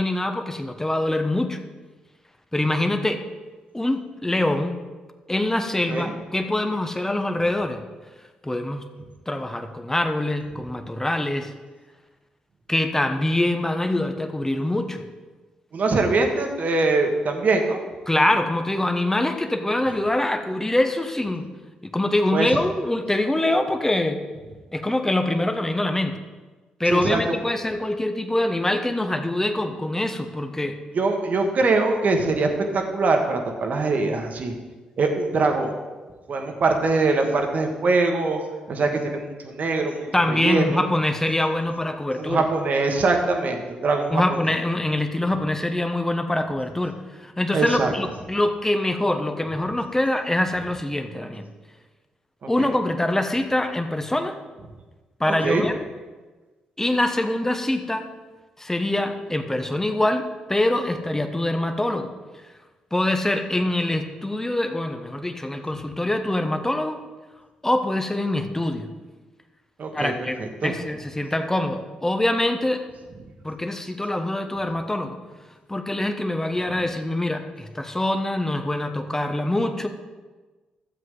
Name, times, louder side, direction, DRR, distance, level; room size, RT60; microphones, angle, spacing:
voice 1, 0.0-1.6 2.5-3.2 3.7-4.8 5.3-7.8 8.4-8.8 9.3-11.5 12.7-15.0 18.1-21.5 21.8-24.2 24.7-26.1 26.8-30.8 40.1-42.4 44.1-51.5 52.5-54.4 55.2-55.7 56.8-58.1 58.6-60.2 60.5-62.1 62.9-67.0 67.6-68.9 69.9-72.8 73.4-75.2 75.7-79.9, left 1 dB, 15° left, 6 dB, 1.1 m, -24 dB
voice 2, 15.7-17.8 22.3-22.5 26.9-27.2 30.9-34.5 35.0-35.7 36.3-38.4 38.7-40.9 42.1-44.2 47.5-47.9 52.4-52.7 55.2-55.6 69.8-70.1 70.4-70.7, right 3 dB, 55° right, 3 dB, 1.5 m, -23 dB
12.5 x 7.6 x 3.8 m, 1.3 s
hypercardioid pair, 45°, 3 cm